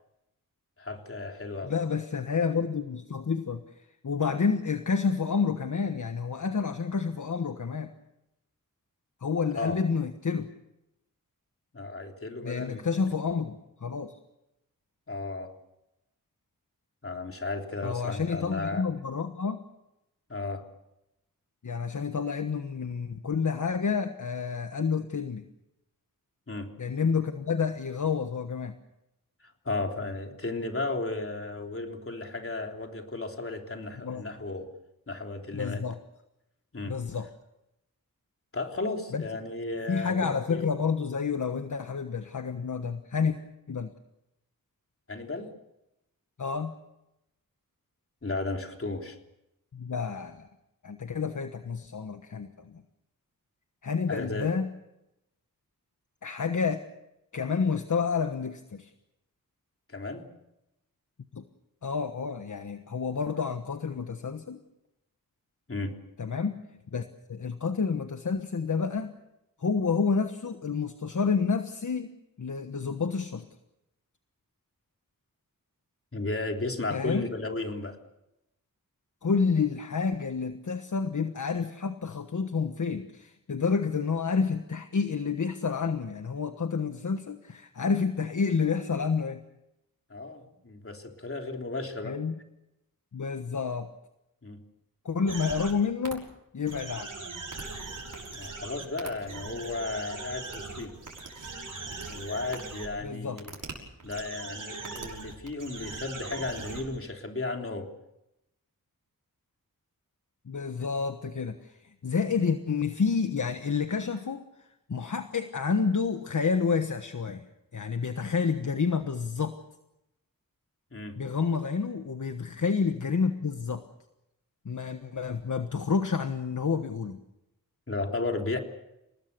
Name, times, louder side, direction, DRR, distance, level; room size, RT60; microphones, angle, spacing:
voice 1, 0.8-1.7 9.6-9.7 11.7-12.8 15.1-15.5 17.0-18.9 20.3-20.6 26.5-26.7 29.4-34.7 35.1-35.8 36.7-37.0 38.5-40.7 45.1-45.5 48.2-49.2 54.1-54.5 59.9-60.3 65.7-66.0 76.1-78.0 90.1-92.1 94.4-94.6 98.3-101.0 102.1-103.6 104.0-107.9 120.9-121.2 127.9-128.6, left 3 dB, 40° left, 3 dB, 3.5 m, -34 dB
voice 2, 1.6-7.9 9.2-10.5 12.4-14.2 17.8-19.6 21.6-25.5 26.8-28.7 34.0-34.3 35.5-36.0 36.8-37.3 39.1-39.2 39.9-43.4 43.7-43.9 46.4-46.7 49.7-50.5 50.8-52.8 53.8-54.7 56.2-56.9 57.3-58.9 61.3-61.4 61.8-64.6 66.2-66.5 66.9-67.0 67.3-69.1 69.6-73.4 76.9-77.3 79.2-89.4 92.0-92.3 93.1-93.9 95.0-97.1 103.0-103.4 110.5-117.5 117.7-119.6 121.2-123.8 124.6-127.2, left 5 dB, 60° left, 8 dB, 1.3 m, -29 dB
sound 1, 95.3-95.7 96.0-96.1 96.6-102.9 103.4-103.7 104.0-106.8, right 3 dB, 60° right, 5.9 m, -40 dB
29.0 x 19.5 x 6.9 m, 0.88 s
wide cardioid pair, 85°, 34 cm